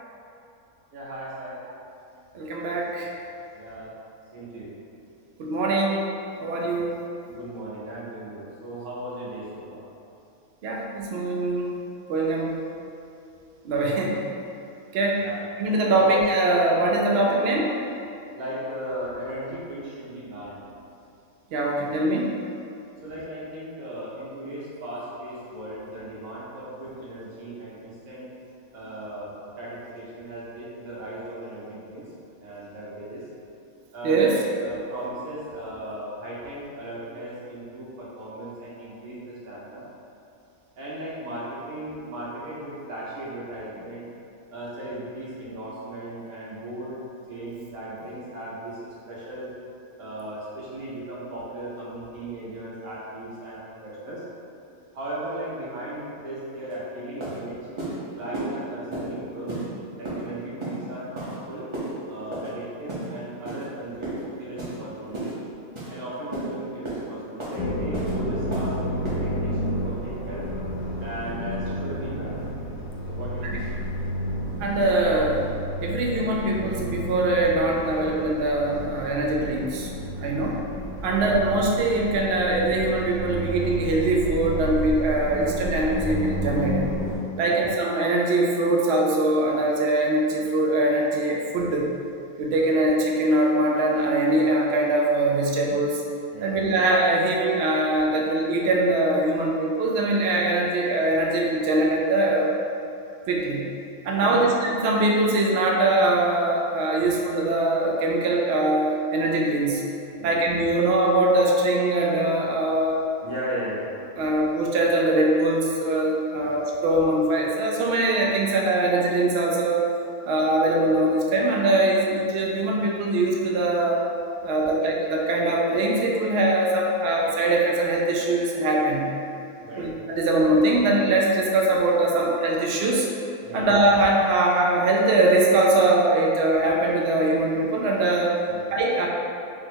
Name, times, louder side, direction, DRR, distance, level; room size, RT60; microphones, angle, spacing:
voice 1, 0.9-1.6 3.5-3.9 4.3-4.7 6.7-6.8 7.3-9.8 15.2-15.4 15.9-16.1 18.3-20.6 23.0-28.3 28.7-32.0 32.4-33.2 33.9-39.9 40.8-44.0 44.5-47.0 47.3-49.5 50.0-54.2 54.9-57.7 58.1-59.5 60.0-61.7 62.1-65.3 65.9-69.6 69.8-70.4 71.0-72.4 73.1-73.6 80.4-80.6 81.0-81.2 87.3-87.6 96.3-96.5 104.2-104.5 110.2-110.4 113.2-113.9 116.3-116.6 129.6-129.9 133.4-133.7 138.5-138.6, right 1 dB, 85° right, -8 dB, 1.4 m, -36 dB
voice 2, 2.3-3.1 5.4-6.0 6.4-7.0 10.6-11.7 12.1-12.6 13.6-14.2 14.9-15.2 15.6-17.7 21.5-22.3 34.0-34.3 74.6-75.5 75.8-79.9 80.2-80.6 81.0-86.9 87.4-91.9 92.4-96.0 96.4-102.5 103.3-103.6 104.0-109.8 110.2-113.0 114.2-119.9 120.2-124.0 124.4-129.1 129.8-133.1 133.5-138.4 138.7-139.1, right 2 dB, 65° right, -2 dB, 0.6 m, -22 dB
sound 1, 56.7-56.8 57.2-57.4 57.8-57.9 58.3-58.5 58.9-59.1 59.5-59.6 60.0-60.2 60.6-60.8 61.2-61.4 61.7-61.9 62.3-62.5 62.9-63.1 63.5-63.6 64.0-64.2 64.6-64.8 65.1-65.3 65.8-65.9 66.3-66.5 66.8-67.0 67.4-67.6 67.9-68.1 68.5-68.7 69.0-69.2, right 2 dB, 30° right, 0.7 m, -32 dB
sound 2, 67.6-87.2, equal, 75° left, 0.4 m, -31 dB
3.5 x 2.1 x 4.3 m, 2.7 s
omnidirectional pair, 1.5 m